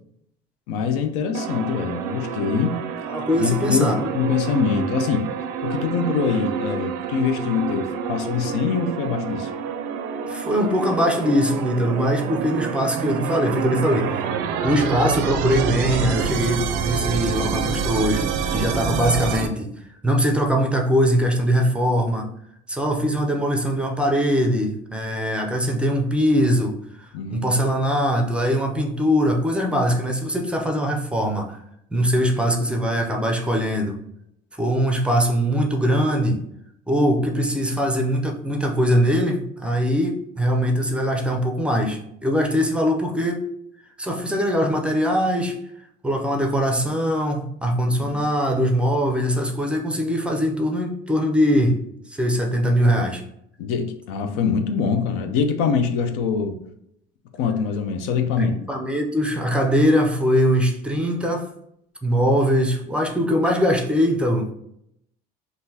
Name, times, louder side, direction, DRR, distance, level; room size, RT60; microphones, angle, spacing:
voice 1, 0.7-2.9 3.4-3.9 4.1-5.4 5.6-9.5 27.1-27.5 48.0-48.3 53.6-56.6 57.4-58.6, left 6 dB, 90° left, 7 dB, 0.5 m, -24 dB
sound 1, 1.3-19.5, right 7 dB, 75° right, 0.4 m, -27 dB
voice 2, 3.1-4.1 10.3-14.2 14.6-19.7 20.0-22.3 22.7-26.8 27.3-31.6 31.9-34.0 34.6-36.4 36.9-43.5 44.0-45.6 46.0-51.8 52.1-53.2 58.4-61.5 62.0-64.5, equal, 5° right, 2 dB, 0.4 m, -21 dB
3.7 x 2.5 x 2.7 m, 0.75 s
cardioid pair, 140°, 17 cm